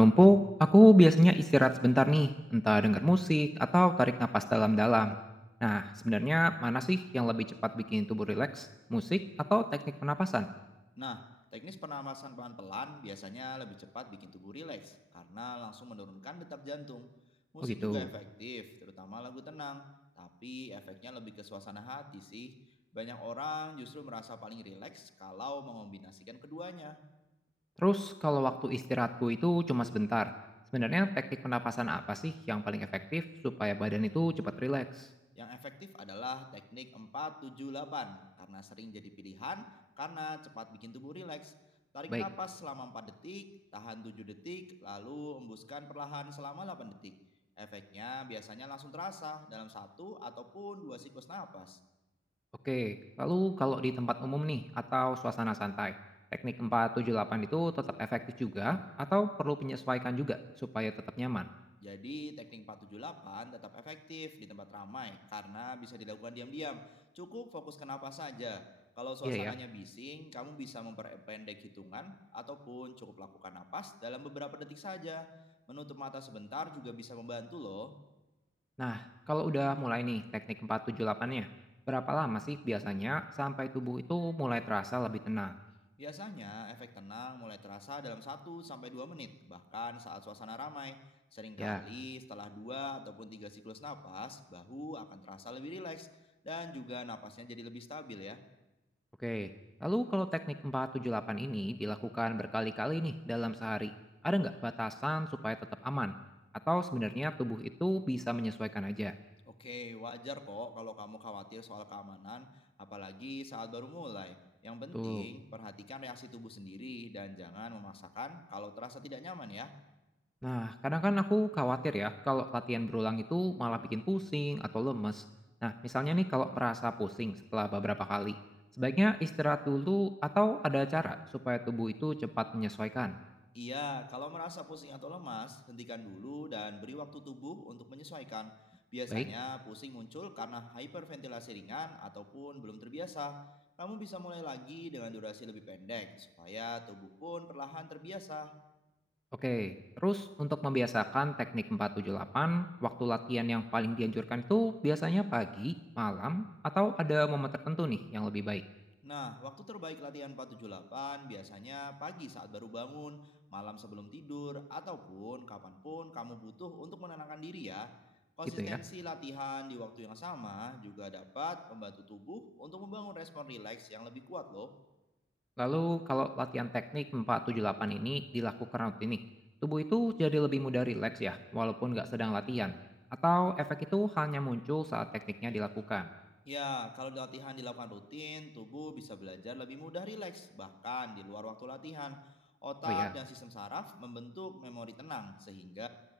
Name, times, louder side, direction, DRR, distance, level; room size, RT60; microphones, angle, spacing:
voice 1, 0.0-5.2 5.6-10.5 17.6-18.0 27.8-30.3 30.7-35.1 42.1-42.2 52.6-55.9 56.4-60.4 60.7-61.5 69.2-69.5 78.8-80.2 80.6-81.5 81.9-85.5 91.6-91.8 99.2-99.5 99.8-103.9 104.2-105.6 105.8-106.1 106.7-109.1 114.9-115.2 120.4-125.2 125.6-128.3 128.8-131.2 131.5-133.2 139.1-139.2 149.4-149.7 150.0-158.6 168.6-168.8 175.6-179.2 179.6-182.7 183.2-185.1 185.4-186.1 192.9-193.1, equal, ahead, 8 dB, 0.9 m, -31 dB
voice 2, 11.5-17.1 17.5-19.9 20.2-22.5 22.9-27.0 35.4-39.7 40.0-41.5 41.9-43.5 43.7-47.1 47.6-51.8 61.8-68.7 69.0-75.3 75.7-78.0 86.0-91.0 91.3-96.1 96.4-98.4 109.5-114.4 114.6-119.7 133.5-143.4 143.8-148.5 159.0-167.9 168.4-174.7 186.5-195.9, left 2 dB, 35° left, 9 dB, 1.8 m, -43 dB
23.5 x 19.0 x 9.8 m, 0.98 s
head